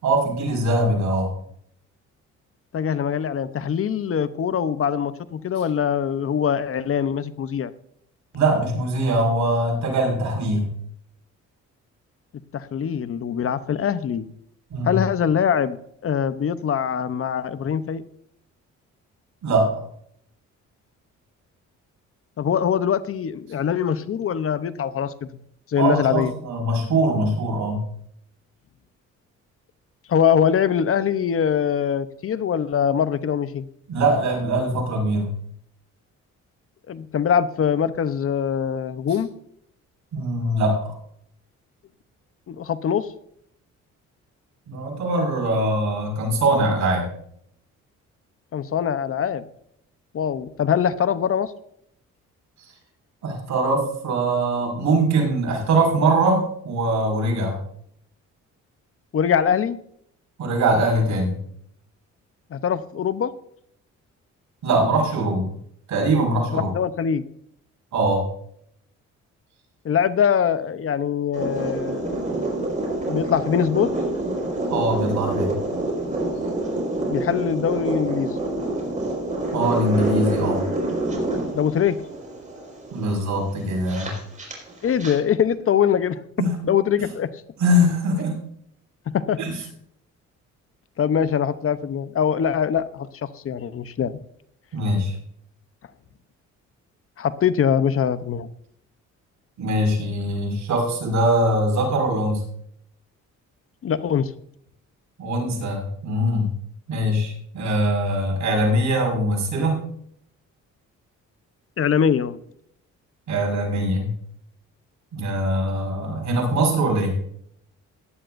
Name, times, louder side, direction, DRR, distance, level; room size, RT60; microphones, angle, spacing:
voice 1, 0.0-1.3 8.3-10.7 14.7-15.0 19.4-19.8 25.8-27.8 33.9-35.3 40.1-41.0 44.7-47.1 53.2-57.6 60.4-61.4 64.6-65.5 65.9-66.7 67.9-68.3 74.7-75.5 79.5-80.6 82.9-84.1 86.4-86.6 87.6-88.4 89.4-89.5 94.7-95.2 99.6-102.4 105.2-106.5 106.9-109.8 113.3-114.1 115.1-117.2, right 1 dB, 70° right, -1 dB, 5.6 m, -22 dB
voice 2, 2.7-7.7 12.5-14.2 14.9-18.0 22.4-25.1 25.7-26.3 30.1-33.7 36.9-39.3 42.5-43.1 48.5-49.5 50.1-51.5 59.1-59.8 62.5-63.3 66.5-67.2 69.8-72.2 73.1-73.9 77.1-78.3 81.5-82.0 84.8-86.2 86.6-87.3 89.1-89.4 91.0-94.2 97.2-98.5 103.8-104.3 111.8-112.4, left 8 dB, 45° left, 13 dB, 0.9 m, -23 dB
sound 1, 71.3-85.1, right 2 dB, 25° right, 5.1 m, -27 dB
16.5 x 11.0 x 2.6 m, 0.69 s
cardioid pair, 90°, 30 cm